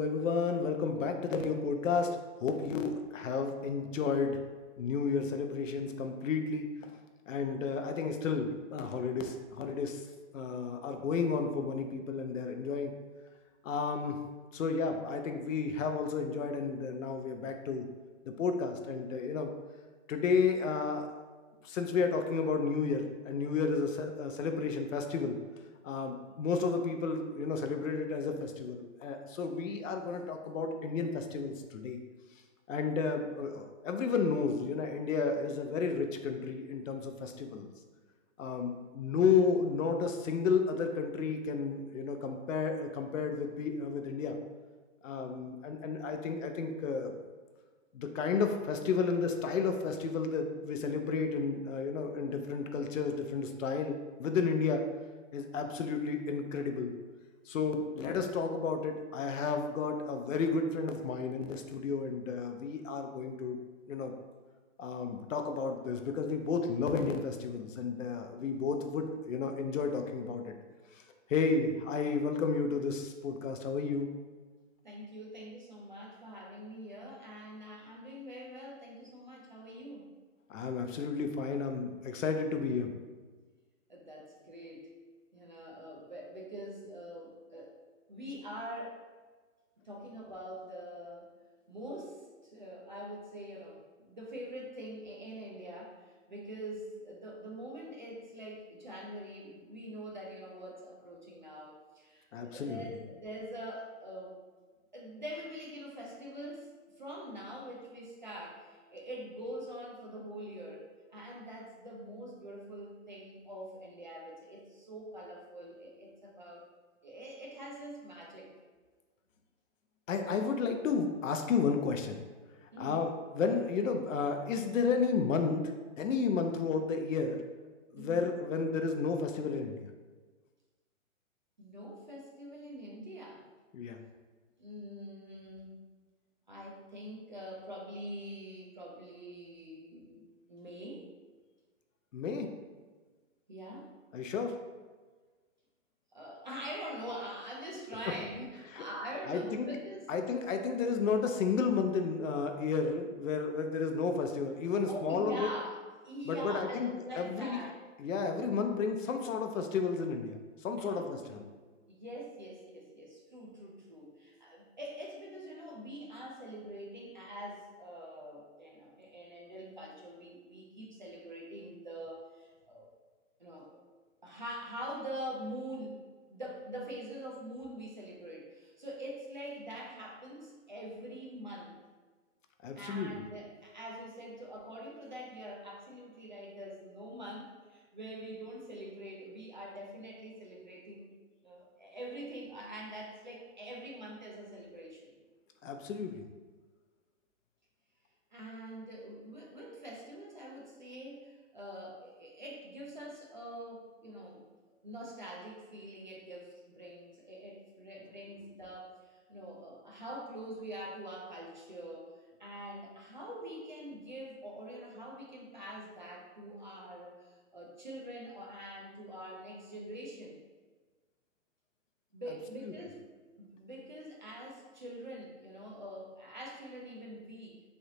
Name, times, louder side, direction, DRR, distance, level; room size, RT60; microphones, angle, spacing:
voice 1, 0.0-4.4 4.8-6.9 7.3-10.1 10.3-12.9 13.6-14.2 14.5-17.8 18.3-19.5 20.1-21.1 21.6-25.4 25.8-32.0 32.7-37.7 38.4-44.4 45.0-47.1 47.9-54.8 55.3-56.9 57.5-63.6 63.9-64.1 64.8-70.6 71.3-74.1 80.5-82.9 102.3-102.8 120.1-122.2 122.8-125.6 126.0-127.4 127.9-129.9 133.7-134.0 142.1-142.5 144.1-144.6 148.7-148.8 149.3-149.7 150.1-155.5 156.3-156.9 157.2-157.6 158.0-160.4 160.6-161.4 182.6-183.1 195.6-196.3 222.6-222.7, left 5 dB, 75° left, 6 dB, 0.5 m, -32 dB
voice 2, 74.8-80.1 83.9-84.9 85.3-87.7 88.1-89.0 89.8-91.3 91.7-104.4 104.9-106.7 107.0-116.6 117.0-118.5 122.7-123.1 128.0-128.3 131.6-133.5 134.6-135.8 136.5-141.1 143.5-143.9 146.1-150.1 154.9-157.8 160.8-161.5 161.9-172.9 173.4-173.8 174.2-176.0 176.3-181.7 182.7-191.1 191.4-195.1 198.3-204.4 204.8-220.4 222.1-223.0 223.4-227.6, equal, 40° right, -3 dB, 0.4 m, -44 dB
3.2 x 2.8 x 2.7 m, 1.3 s
hypercardioid pair, 175°, 39 cm